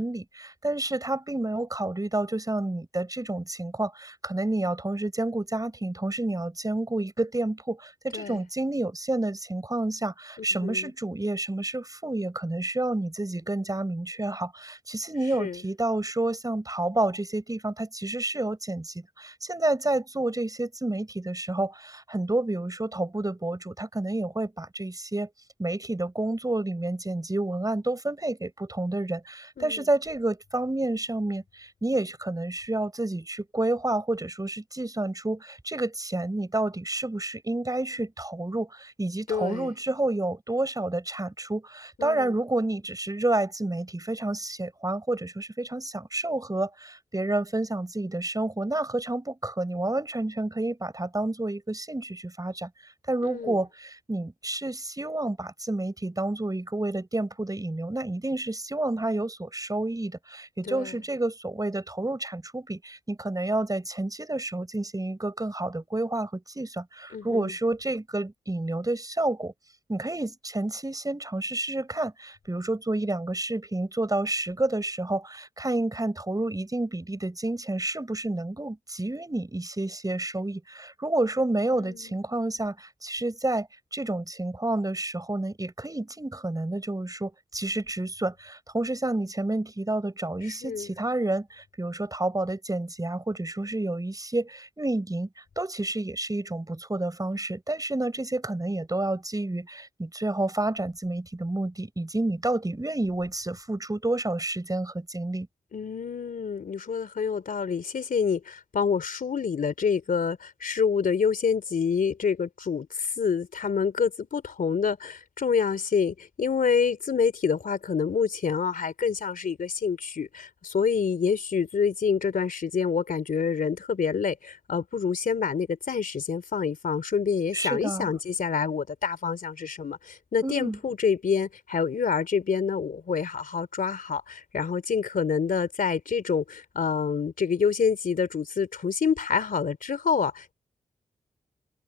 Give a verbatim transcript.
理。但是他并没有考虑到，就像你的这种情况，可能你要同时兼顾家庭，同时你要兼顾一个店铺，在这种对，精力有限的情况下，什么是嗯，主业，什么是副业，可能需要你自己更加明确好。其次，你有是，提到说，像淘宝这些地方，它其实是有剪辑的。现在在做这些自媒体的时候，很多比如说头部的博主，他可能也会把这些媒体的工作里面剪辑文案都分配给不同的人。但是嗯，在这个方面上面，你也是可能需要自己去规划，或者说是计算出这个钱你到底是不是应该去投入，以及投入对，之后有多少的产出。当然，如嗯，果你只是热爱自媒体，非常喜欢或者说是非常享受和别人分享自己的生活，那何尝不可？你完完全全可以把它当做一个兴趣去发展。但如嗯，果你是希望把自媒体当做一个为了店铺的引流，那一定是希望它有所收益的，也就是对，这个所谓的投入产出比，你可能要在前期的时候进行一个更好的规划和计算。如果嗯哼，说这个引流的效果，你可以前期先尝试试试看，比如说做一两个视频，做到十个的时候，看一看投入一定比例的金钱是不是能够给予你一些些收益。如果说没有的嗯，情况下，其实在这种情况的时候呢，也可以尽可能的就是说及时止损。同时像你前面提到的找一些其是，他人，比如说淘宝的剪辑啊，或者说是有一些运营，都其实也是一种不错的方式。但是呢，这些可能也都要基于你最后发展自媒体的目的，以及你到底愿意为此付出多少时间和精力。嗯，你说的很有道理，谢谢你帮我梳理了这个事物的优先级，这个主次，它们各自不同的重要性。因为自媒体的话，可能目前啊还更像是一个兴趣，所以也许最近这段时间我感觉人特别累，呃，不如先把那个暂时先放一放，顺便也是的，想一想接下来我的大方向是什么。那店嗯，铺这边还有育儿这边呢，我会好好抓好。然后尽可能的在这种，嗯，这个优先级的主次重新排好了之后啊，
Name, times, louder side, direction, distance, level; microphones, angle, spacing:
voice 1, 0.0-25.3 25.6-69.5 69.9-105.5 127.5-128.1 130.4-130.8, right 2 dB, 25° right, 6.9 m, -29 dB
voice 2, 10.6-10.9 15.4-15.6 29.6-29.9 39.3-39.7 42.0-42.3 53.2-53.6 60.7-60.9 67.1-67.5 81.7-82.1 90.6-90.9 105.7-140.5, left 6 dB, 70° left, 3.2 m, -27 dB
supercardioid pair, 40°, 15 cm